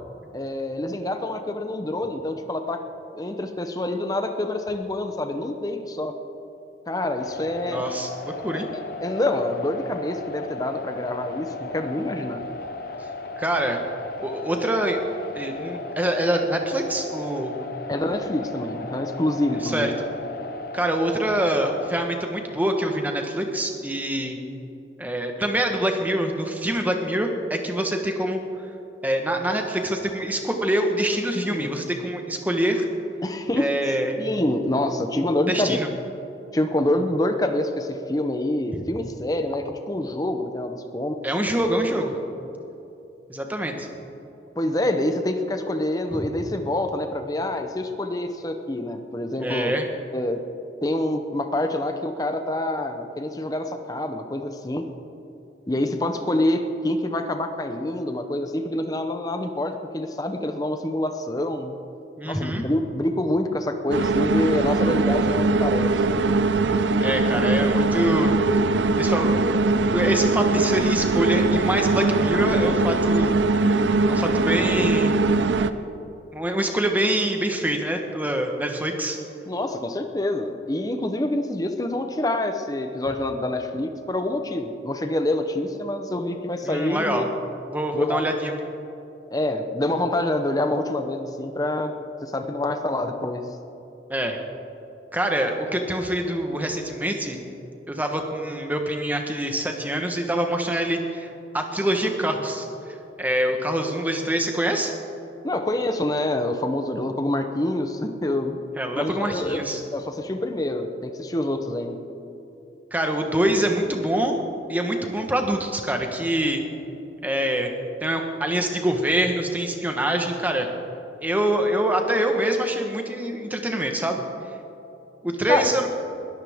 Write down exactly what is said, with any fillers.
é, eles engatam a câmera num drone, então, tipo, ela tá entre as pessoas ali, do nada a câmera sai voando, sabe? Num take só. Cara, isso é... Nossa, loucura, hein? É, não, a dor de cabeça que deve ter dado pra gravar isso, não quero nem imaginar. Cara, outra... É, é da Netflix? Ou... É da Netflix também, é exclusivo. Certo. Cara, outra ferramenta muito boa que eu vi na Netflix, e é, também é do Black Mirror, do filme Black Mirror, é que você tem como... É, na, na Netflix você tem como escolher o destino do filme, você tem como escolher... É, Sim, nossa, tive uma dor de destino. cabeça. Tive com dor, dor de cabeça com esse filme aí, filme sério, né? Que é tipo um jogo, no final das contas. É um jogo, é um jogo. Exatamente. Pois é, e daí você tem que ficar escolhendo, e daí você volta, né, pra ver, ah, e se eu escolher isso aqui, né? Por exemplo, é. É, tem um, uma parte lá que o cara tá querendo se jogar na sacada, uma coisa assim. E aí você pode escolher quem que vai acabar caindo, uma coisa assim, porque no final nada importa, porque eles sabem que eles vão uma simulação. Nossa, uhum. eu brinco muito com essa coisa, assim, e a nossa realidade não parece. É, cara, é muito... Pessoal, esse fato de ser escolha e mais Black Mirror é um fato, um fato bem... Uma escolha bem, bem feita, né, pela Netflix. Nossa, com certeza. E, inclusive, eu vi nesses dias que eles vão tirar esse episódio da Netflix por algum motivo. Não cheguei a ler a notícia, mas eu vi que vai sair... Hum, legal. Vou, vou dar uma olhadinha. É, deu uma vontade, né, de olhar uma última vez, assim, pra... Você sabe que não vai estar lá depois. É. Cara, o que eu tenho feito recentemente, eu tava com meu priminho aqui de sete anos e tava mostrando ele a trilogia Carros. É, o Carros um, dois, três, você conhece? Não, eu conheço, né, o famoso Relâmpago Marquinhos. Eu... É, Relâmpago Marquinhos. Eu, eu só assisti o primeiro, tem que assistir os outros ainda. Cara, o dois é muito bom e é muito bom pra adultos, cara, que... É, tem aliança de governos, tem espionagem, cara... Eu, eu, até eu mesmo achei muito entretenimento, sabe? O três... Ah,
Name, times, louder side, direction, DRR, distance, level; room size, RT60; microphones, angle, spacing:
voice 1, 0.3-2.8 3.1-6.2 6.9-7.8 8.5-8.7 9.0-12.4 17.9-20.0 31.3-31.8 33.2-33.7 34.2-35.8 36.5-41.2 44.6-49.7 50.1-50.4 50.8-54.9 55.7-61.7 62.2-65.9 79.5-87.3 87.9-88.3 89.3-91.9 92.2-93.5 105.4-108.6 108.9-109.6 109.9-112.0 125.5-125.7, left 1 dB, 20° left, 6 dB, 0.8 m, -26 dB
sound 1, 7.2-21.9, left 3 dB, 55° left, 0.8 m, -35 dB
voice 2, 7.6-8.7 13.4-13.8 14.2-15.0 15.3-17.5 19.6-19.9 20.7-24.4 25.0-28.4 29.0-32.9 33.6-34.2 35.1-35.9 41.2-42.2 43.3-43.9 46.1-46.3 49.4-49.9 62.2-62.6 67.0-68.4 69.0-69.5 69.9-75.1 76.3-79.2 86.6-87.3 87.7-88.5 94.1-94.4 95.1-97.4 97.9-101.3 101.5-102.7 103.2-104.9 108.8-109.8 112.9-114.4 114.7-116.6 117.2-117.7 118.0-120.7 121.2-124.2 125.2-125.9, right 1 dB, 10° right, 3 dB, 1.2 m, -25 dB
sound 2, 63.9-75.7, right 3 dB, 80° right, 0.6 m, -21 dB
21.0 x 13.5 x 3.6 m, 2.9 s
head